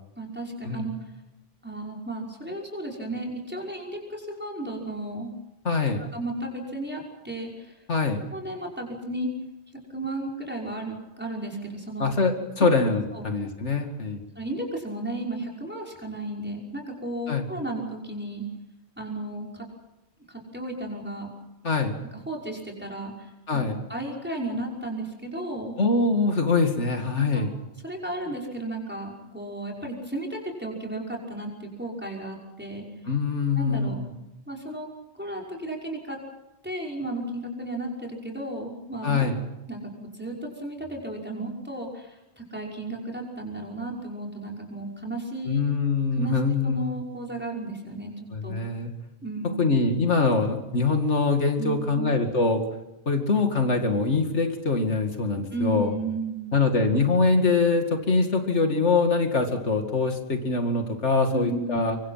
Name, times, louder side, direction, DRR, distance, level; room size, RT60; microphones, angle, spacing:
voice 1, 0.2-0.9 1.6-5.3 6.1-7.8 8.3-9.3 9.9-12.2 12.6-12.7 13.1-13.2 14.4-18.4 19.0-19.7 20.3-21.3 22.3-23.6 23.9-25.7 27.2-27.6 27.8-32.8 33.5-34.0 34.5-34.9 35.1-36.2 36.6-39.3 39.7-45.6 46.2-48.1 48.4-48.6 49.2-49.8 51.6-52.1 55.5-56.7 61.3-61.9, right 1 dB, 10° right, -1 dB, 5.6 m, -34 dB
voice 2, 5.6-6.0 7.9-8.2 12.0-14.2 17.3-17.4 21.6-22.0 23.5-23.7 25.8-27.5 33.1-34.1 39.0-39.4 45.5-47.0 48.3-48.9 49.6-52.6 53.1-55.9 56.5-62.0, left 3 dB, 80° left, 5 dB, 2.7 m, -24 dB
24.5 x 24.5 x 5.8 m, 0.96 s
omnidirectional pair, 1.2 m